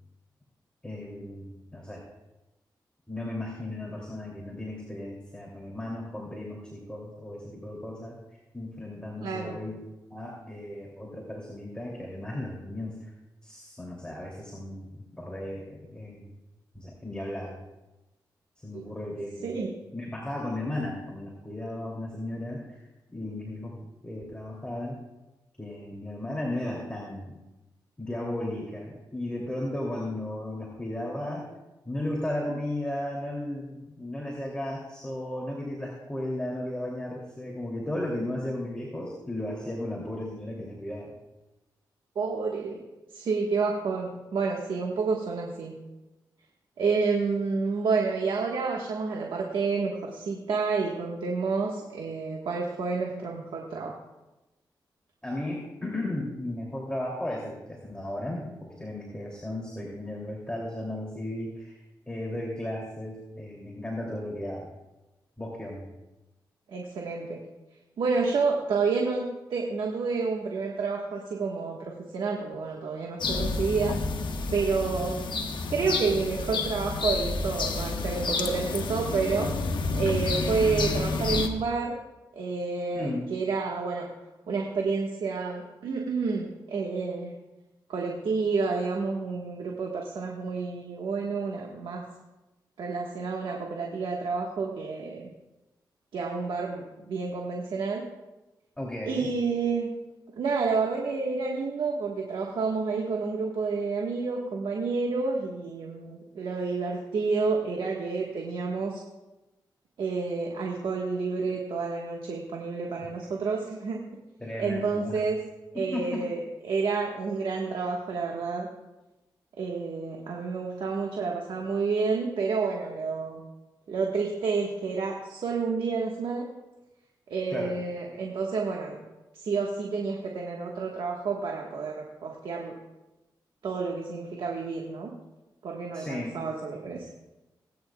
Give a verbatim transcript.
Eh, no sé, no me imagino una persona que no tiene experiencia con hermanos, con primos chicos o ese tipo de cosas, enfrentándose Claro, hoy a eh, otra personita que además los niños son, o sea, a veces son re, eh, o sea, endiablados. Se me ocurre que sí, me pasaba con mi hermana, cuando nos cuidaba una señora y mis hijos eh, trabajaban, que mi hermana no era tan diabólica. Y de pronto cuando nos cuidaba, no le gustaba la comida, no, no le hacía caso, no quería ir a la escuela, no quería bañarse, como que todo lo que no hacía con mis viejos, lo hacía con la pobre señora que nos cuidaba. pobre. Sí, qué bajón. Bueno, sí, un poco son así. Em, bueno, y ahora vayamos a la parte mejorcita y contemos eh, cuál fue nuestro mejor trabajo. A mí, mi mejor trabajo es el que estoy haciendo ahora, porque estoy en investigación, soy ingeniero forestal, yo no recibí, eh, doy clases, eh, me encanta todo lo que hago. ¿Vos qué onda? Excelente. Bueno, yo todavía no, te- no tuve un primer trabajo así como profesional, porque bueno, todavía no estoy recibida, pero creo que mi mejor trabajo, y esto va a ser un poco gracioso, pero eh, fue trabajar en un bar, eh, que Mm, era, bueno, una experiencia eh, colectiva, digamos, un grupo de personas muy bueno, una más relacionada a una cooperativa de trabajo que que a un bar bien convencional. ok, Y nada, la verdad que era lindo porque trabajábamos ahí con un grupo de amigos, compañeros, y mm, lo divertido era que teníamos eh, alcohol libre toda la noche disponible para nosotros. tremendo. Entonces, eh, era un gran trabajo, la verdad. Eh, a mí me gustaba mucho, la pasaba muy bien, pero bueno, lo, lo triste es que era solo un día a la semana. Claro, Eh, entonces, bueno, sí o sí tenías que tener otro trabajo para poder costear todo lo que significa vivir, ¿no? Porque no alcanzaba sí. solo por eso.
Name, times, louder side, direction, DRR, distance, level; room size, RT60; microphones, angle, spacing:
voice 1, 0.8-2.0 3.1-8.2 8.5-9.8 10.1-13.1 13.4-16.3 16.7-17.6 18.6-19.5 19.9-22.8 23.1-23.7 24.0-25.0 25.6-27.4 28.0-31.5 31.8-41.1 55.2-61.8 62.1-64.7 65.4-65.9 82.9-83.3 98.8-99.3 114.4-115.2 115.7-116.3 127.5-127.7 135.9-136.4, left 1 dB, 10° left, -2 dB, 2.8 m, -35 dB
voice 2, 9.2-9.6 18.7-18.8 19.4-19.7 42.1-42.8 43.1-45.8 46.8-53.9 66.7-67.4 68.0-74.0 74.5-75.2 75.7-79.5 79.9-82.0 82.3-84.1 84.5-87.3 87.9-92.0 92.8-95.3 96.1-98.0 99.1-99.9 100.4-109.0 110.0-114.0 114.6-115.4 115.7-118.7 119.6-123.4 123.9-126.4 127.3-129.0 129.3-132.7 133.6-135.1 135.6-137.0, right 4 dB, 80° right, -1 dB, 1.4 m, -29 dB
sound 1, 73.2-81.5, left 3 dB, 70° left, 1.1 m, -29 dB
19.0 x 9.5 x 2.3 m, 1.0 s
cardioid pair, 50°, 8 cm